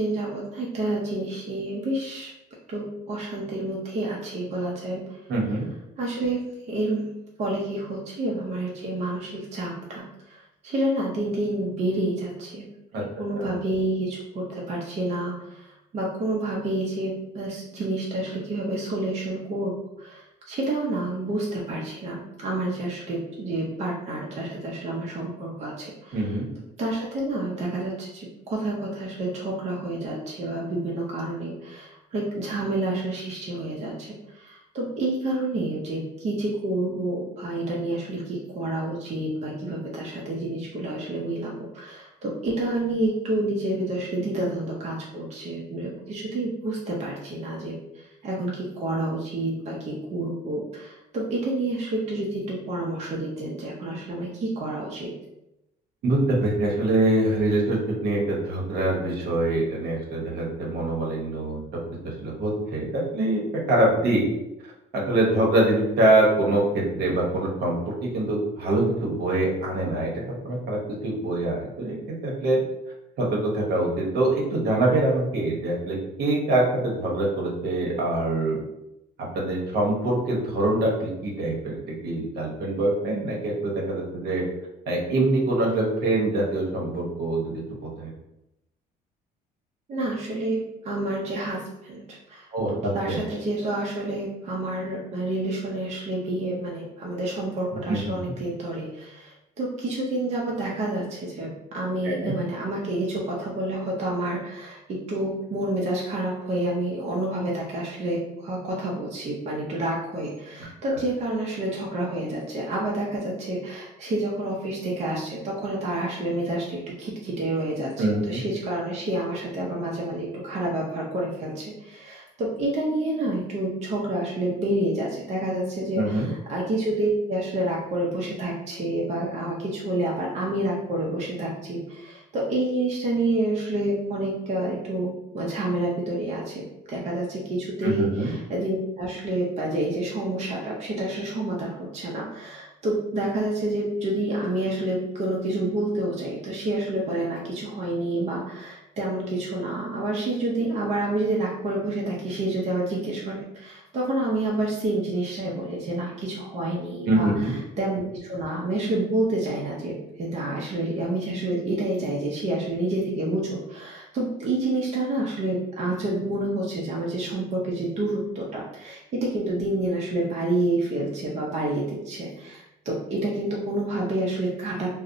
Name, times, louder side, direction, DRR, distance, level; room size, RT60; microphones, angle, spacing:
voice 1, 0.0-2.3 2.7-5.0 6.0-7.1 7.4-12.7 13.0-26.3 26.8-55.1 89.9-104.8 105.1-136.6 136.9-174.9, right 1 dB, 40° right, -3 dB, 0.5 m, -29 dB
voice 2, 5.3-5.7 12.9-13.0 13.4-13.5 26.1-26.5 56.0-61.6 62.0-64.2 64.9-72.0 72.2-72.6 73.2-78.6 79.3-84.4 84.9-88.1 92.5-93.2 97.7-98.2 102.0-102.4 110.9-111.0 118.0-118.4 126.0-126.3 137.8-138.3 157.1-157.5, right 2 dB, 70° right, -2 dB, 0.8 m, -24 dB
2.6 x 2.0 x 2.5 m, 0.89 s
cardioid pair, 110°, 17 cm